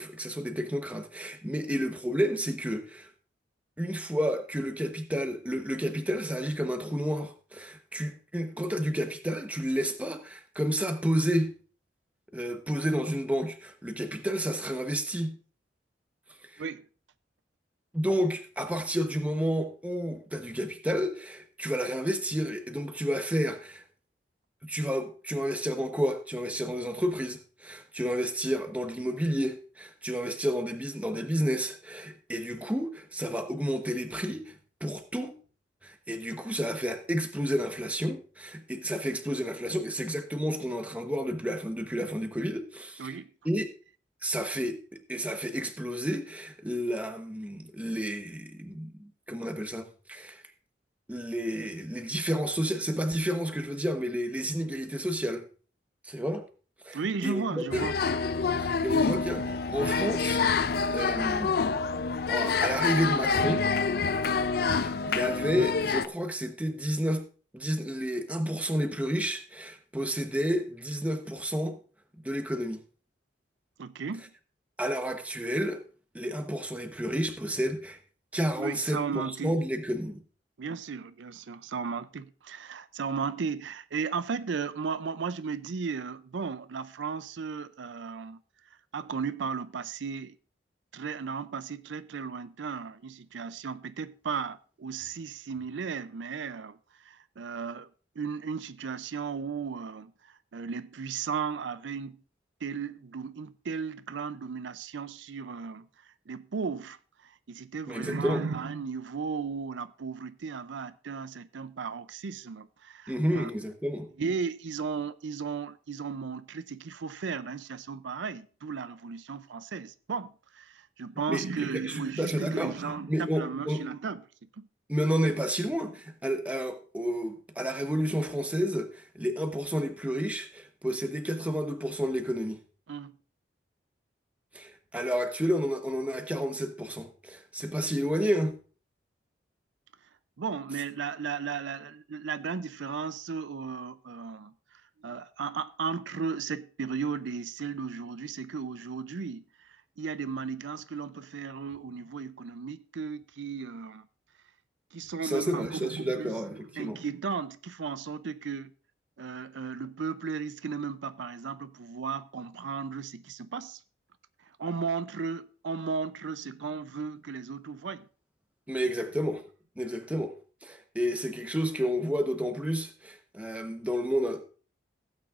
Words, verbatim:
que ce soit des technocrates. Mais, et le problème, c'est que une fois que le capital, le, le capital, ça agit comme un trou noir. Tu, une, quand tu as du capital, tu ne le laisses pas comme ça poser, euh, poser dans une banque. Le capital, ça se réinvestit. Oui. Donc, à partir du moment où tu as du capital, tu vas le réinvestir. Et donc, tu vas faire... Tu vas, tu vas investir dans quoi? Tu vas investir dans des entreprises. Tu vas investir dans de l'immobilier. Tu vas investir dans des, bus- dans des business. Et du coup, ça va augmenter les prix pour tout. Et du coup, ça va faire exploser l'inflation. Et ça fait exploser l'inflation. Et c'est exactement ce qu'on est en train de voir depuis la fin, depuis la fin du Covid. Oui. Et ça fait, et ça fait exploser la, les... Comment on appelle ça? Les, les différences sociales. C'est pas différence ce que je veux dire, mais les, les inégalités sociales. C'est voilà. Oui, je Et vois, je vois. et on voit bien, en France, euh, à l'arrivée de Macron, il y avait, je crois que c'était dix-neuf, dix, les un pour cent les plus riches possédaient dix-neuf pour cent de l'économie. Ok. À l'heure actuelle, les un pour cent les plus riches possèdent Oui, ça a quarante-sept pour augmenté. cent de l'économie. Bien sûr, bien sûr, ça a augmenté. Ça a augmenté. Et en fait, euh, moi, moi, moi, je me dis, euh, bon, la France euh, a connu par le passé, très, dans un passé très, très lointain, une situation peut-être pas aussi similaire, mais euh, euh, une, une situation où euh, euh, les puissants avaient une telle, dom- une telle grande domination sur euh, les pauvres. Ils étaient vraiment Exactement. à un niveau où la pauvreté avait atteint un certain paroxysme. Mhm, Euh, exactement. et ils ont, ils, ont, ils ont montré ce qu'il faut faire dans une situation pareille, d'où la Révolution française. Bon, je Mais pense je qu'il faut suis tout à fait juste que les d'accord. gens Mais tapent la on, main sur la on- table, c'est tout. mais on n'en est pas si loin. À, à- au- à la Révolution française, les un pour cent les plus riches possédaient quatre-vingt-deux pour cent de l'économie. Hum, À l'heure actuelle, on en a, on en est à quarante-sept pour cent. C'est pas si éloigné, hein. Bon, mais la, la, la, la, la grande différence euh, euh, euh, en- en- entre cette période et celle d'aujourd'hui, c'est qu'aujourd'hui, il y a des manigances que l'on peut faire euh, au niveau économique euh, qui, euh, qui sont Ça, même c'est vrai, ça, je suis beaucoup d'accord, plus effectivement. inquiétantes, qui font en sorte que euh, euh, le peuple risque de même pas, par exemple, pouvoir comprendre ce qui se passe. On montre, on montre ce qu'on veut que les autres voient. Mais exactement, exactement. Et c'est quelque chose qu'on voit d'autant plus euh, dans le monde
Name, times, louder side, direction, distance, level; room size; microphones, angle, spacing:
voice 1, 0.0-3.1 3.8-11.5 12.3-15.4 16.5-16.6 17.9-23.8 24.6-34.5 34.8-35.4 35.8-43.2 43.4-43.7 44.2-50.4 51.1-55.4 56.0-56.4 56.8-57.9 58.6-61.5 62.3-63.6 64.7-67.2 67.5-71.8 72.2-72.8 74.8-75.8 76.1-78.0 78.3-80.2 107.9-108.4 113.1-114.1 121.3-122.7 123.1-123.8 124.9-132.6 134.5-138.6 155.2-157.0 168.7-169.4 169.8-170.3 170.6-174.4, equal, 10° right, 1.0 m, -31 dB
voice 2, 43.0-43.3 56.9-58.0 73.8-74.3 78.6-79.6 80.6-88.4 88.9-90.4 90.9-97.9 98.2-102.2 102.6-105.9 106.3-113.5 114.2-124.3 124.6-124.7 132.9-133.2 140.4-144.5 145.0-154.1 154.9-158.7 159.2-163.8 164.6-168.1, right 5 dB, 85° right, 0.5 m, -35 dB
sound 1, 57.7-66.1, left 4 dB, 55° left, 0.4 m, -27 dB
16.5 x 8.9 x 2.5 m
head